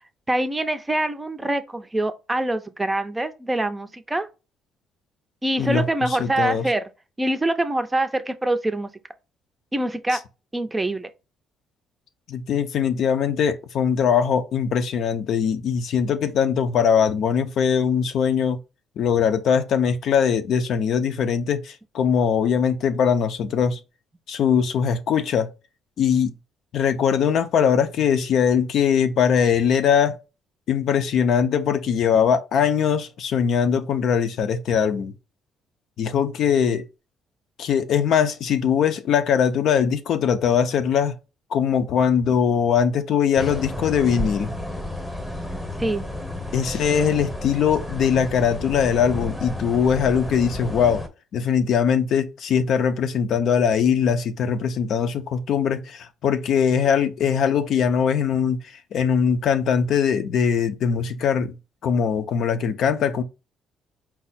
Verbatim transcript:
Tiny en ese álbum recogió a los grandes de la música y Y hizo lo los que mejor puso sabe todos. hacer. Y él hizo lo que mejor sabe hacer, que es producir música. Y música increíble. Definitivamente fue un trabajo impresionante y, y siento que tanto para Bad Bunny fue un sueño lograr toda esta mezcla de, de sonidos diferentes como obviamente para nosotros su- sus escuchas. Y recuerdo unas palabras que decía él que para él era impresionante porque llevaba años soñando con realizar este álbum. Dijo que que es más, si tú ves la carátula del disco, trataba de hacerla como cuando antes tú veías los discos de vinil. Sí. Ese es el estilo de la carátula del álbum y tú ves algo que dices, wow, definitivamente sí está representando a la isla, sí está representando sus costumbres, porque es, al- es algo que ya no ves en un, en un cantante de, de, de música como, como la que él canta,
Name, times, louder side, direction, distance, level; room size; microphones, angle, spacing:
voice 1, 0.3-4.3 5.4-6.8 7.2-8.9 9.7-10.2 10.5-11.1 45.8-46.1, right 1 dB, 15° right, 0.5 m, -24 dB
voice 2, 5.6-6.7 10.1-10.2 12.3-18.6 19.0-23.8 24.3-25.5 26.0-26.3 26.7-30.2 30.7-35.1 36.0-36.9 37.6-41.1 41.5-44.5 46.5-51.1 51.3-58.6 58.9-61.5 61.8-63.2, left 7 dB, 65° left, 0.5 m, -21 dB
sound 1, 43.4-51.1, left 1 dB, 10° left, 0.9 m, -32 dB
4.6 x 2.0 x 4.0 m
cardioid pair, 95°, 0 cm